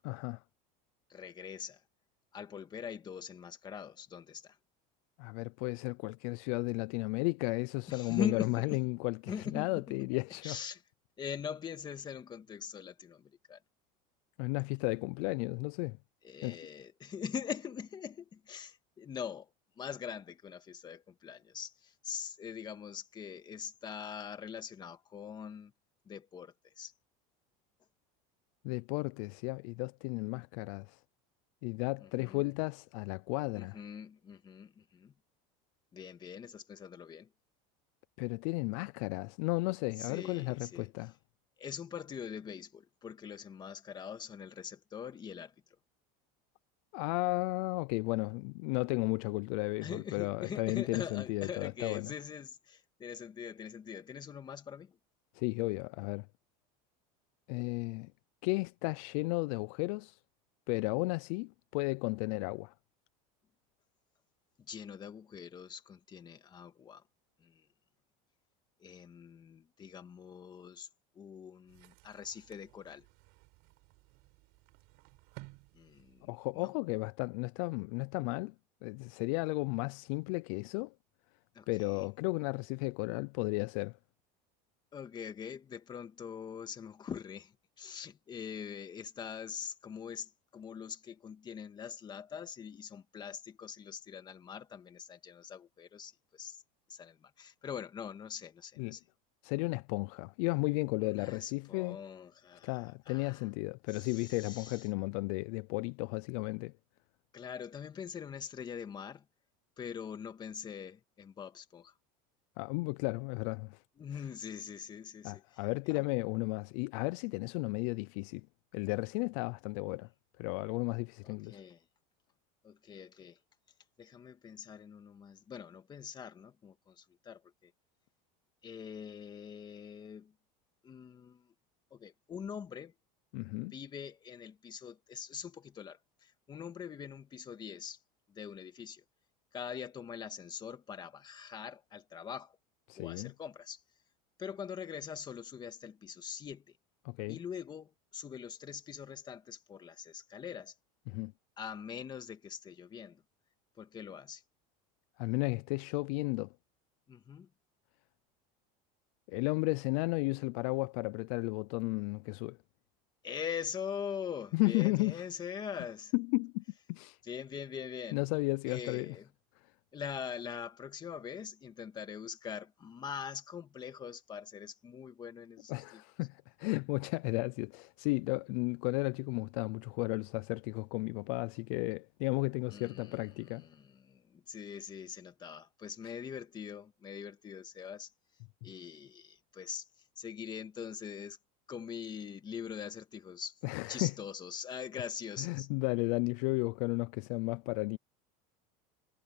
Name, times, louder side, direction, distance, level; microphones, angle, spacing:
voice 1, 0.0-0.4 5.2-10.6 14.4-16.0 16.4-16.6 28.6-31.0 31.6-33.8 38.2-41.1 46.9-52.1 55.3-56.3 57.5-58.1 58.4-60.2 60.7-62.7 76.3-78.5 78.8-80.9 81.7-83.9 98.8-99.0 99.4-102.0 102.6-106.7 112.6-113.8 115.2-118.5 118.7-120.1 120.4-121.6 133.3-133.8 142.9-143.3 147.0-147.4 151.1-151.3 155.2-156.5 159.3-162.6 164.5-165.2 166.1-167.2 168.1-169.2 175.7-183.7 193.6-194.1 195.4-198.0, left 27 dB, 65° left, 0.5 m, -34 dB
voice 2, 1.1-1.8 2.3-4.5 7.9-8.8 9.3-9.9 10.4-10.8 11.2-13.6 16.2-19.5 19.8-25.7 26.1-26.9 32.0-32.5 33.6-35.1 35.9-37.3 40.0-40.9 41.6-45.5 49.8-54.9 64.7-67.0 67.4-67.6 68.8-70.9 71.2-73.0 75.7-76.2 76.6-76.7 81.6-82.0 84.9-87.5 87.8-96.6 96.9-99.0 101.0-102.8 103.1-103.4 103.9-104.8 107.3-109.2 109.8-111.9 114.0-115.4 115.9-116.1 121.2-121.8 122.6-123.4 124.0-127.7 128.6-130.3 130.8-131.4 131.9-132.9 133.7-138.0 138.3-139.0 139.5-142.5 143.0-143.8 144.4-146.6 147.3-150.7 151.6-153.2 153.8-154.4 157.1-157.5 163.2-166.1 167.2-168.2 168.7-169.2 169.9-176.0 182.7-188.1 188.6-189.9 190.2-191.4 191.7-193.5 193.9-195.7, left 7 dB, 25° left, 1.9 m, -43 dB
sound 1, 71.7-76.7, right 25 dB, 60° right, 6.4 m, -57 dB
supercardioid pair, 155°, 19 cm